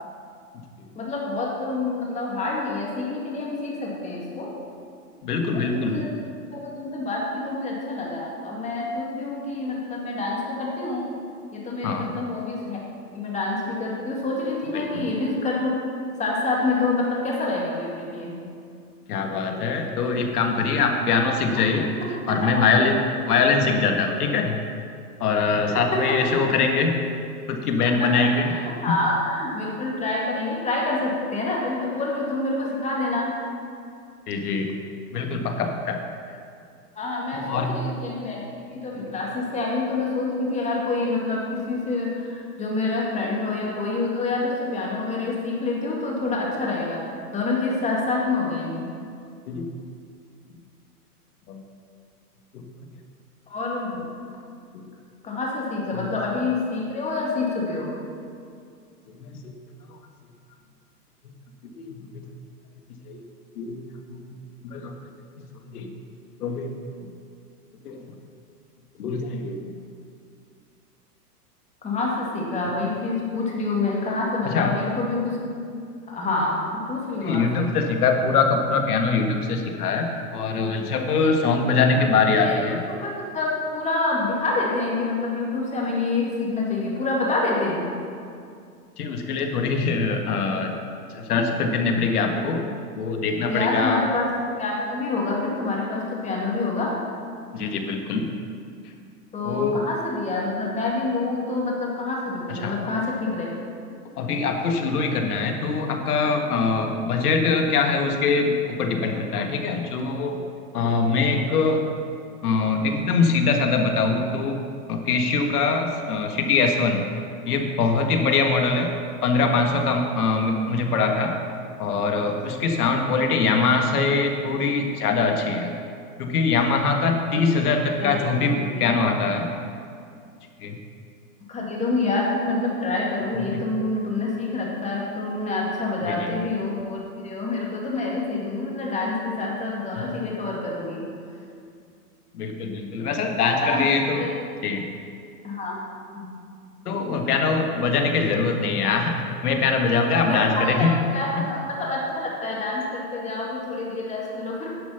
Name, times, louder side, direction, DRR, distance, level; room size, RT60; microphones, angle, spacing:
voice 1, 0.9-4.5 5.5-6.1 6.5-11.1 11.5-12.8 13.1-15.8 16.2-18.3 21.5-21.6 22.0-22.4 25.6-26.4 27.9-33.3 37.0-38.4 38.7-48.9 53.5-54.1 55.2-57.9 71.8-75.5 76.1-77.8 81.2-82.0 82.4-82.6 82.9-87.9 93.5-94.3 94.6-96.9 99.3-103.6 128.0-129.0 131.5-141.0 143.6-143.9 144.2-144.3 145.4-145.8 146.1-146.3 150.3-154.7, left 3 dB, 15° left, -3 dB, 2.2 m, -27 dB
voice 2, 5.2-6.0 11.8-12.1 14.7-15.1 19.1-21.9 22.3-23.0 23.3-24.6 25.2-27.0 27.5-28.5 34.3-34.7 35.1-36.0 37.3-37.7 39.0-39.1 43.2-43.3 49.5-49.7 51.5-51.6 52.5-52.6 54.7-54.8 55.9-56.1 59.2-59.6 61.8-62.0 63.1-63.2 63.6-63.8 64.1-64.2 64.6-64.9 65.7-65.9 66.4-66.7 67.8-68.2 69.0-69.7 74.4-74.7 77.2-82.8 89.0-90.7 91.1-92.7 92.9-94.0 97.5-98.3 99.4-99.8 102.5-102.8 104.2-110.4 110.7-111.8 112.4-114.6 114.9-117.0 117.5-118.9 119.2-121.3 121.8-125.7 126.2-129.5 130.6-130.8 133.5-133.6 136.1-136.4 142.3-144.3 144.6-144.9 146.9-151.0 151.4-151.5, left 4 dB, 65° left, 4 dB, 1.7 m, -23 dB
11.0 x 7.5 x 5.7 m, 2.4 s
hypercardioid pair, 130°, 48 cm